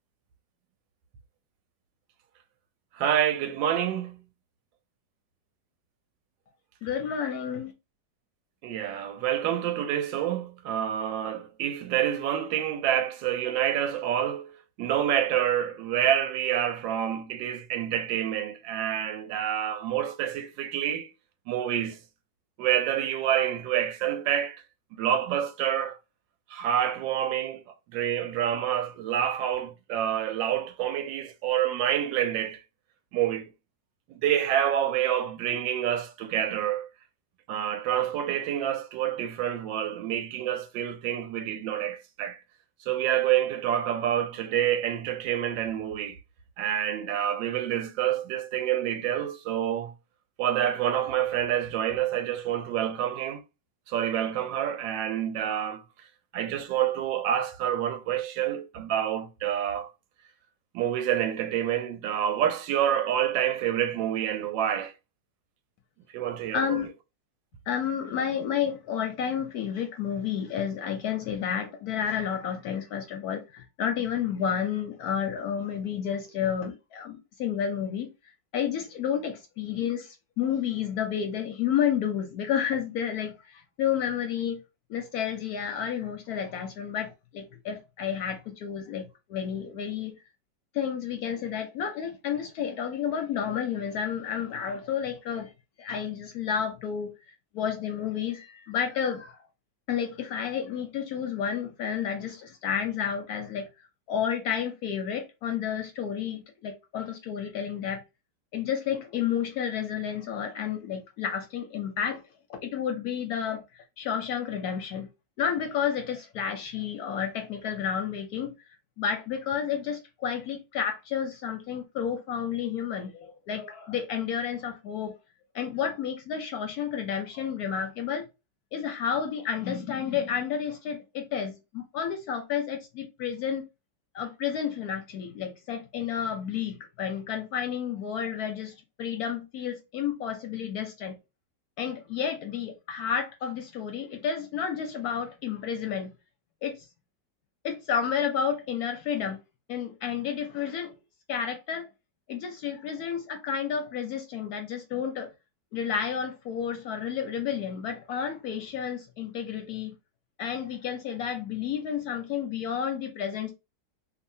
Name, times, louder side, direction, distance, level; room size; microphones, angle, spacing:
voice 1, 2.9-4.2 8.6-21.1 21.5-22.0 22.6-24.6 24.9-26.0 26.5-27.6 27.9-32.6 33.1-33.5 34.1-36.9 37.5-42.4 42.9-46.2 46.6-49.9 50.4-53.4 53.9-55.8 56.3-59.9 60.7-64.9 66.1-66.8, right 10 dB, 90° right, 1.3 m, -27 dB
voice 2, 6.8-7.7 66.5-66.9 67.7-78.1 78.5-84.6 84.9-90.1 90.7-95.5 95.8-97.1 97.5-99.4 99.9-108.0 108.5-112.2 112.5-115.1 115.4-118.5 119.0-125.1 125.5-128.3 128.7-133.7 134.1-141.2 141.8-146.1 146.6-146.9 147.6-149.4 149.7-151.0 151.3-151.9 152.3-155.3 155.7-159.9 160.4-163.5, left 8 dB, 70° left, 0.9 m, -31 dB
2.7 x 2.7 x 2.6 m
omnidirectional pair, 1.9 m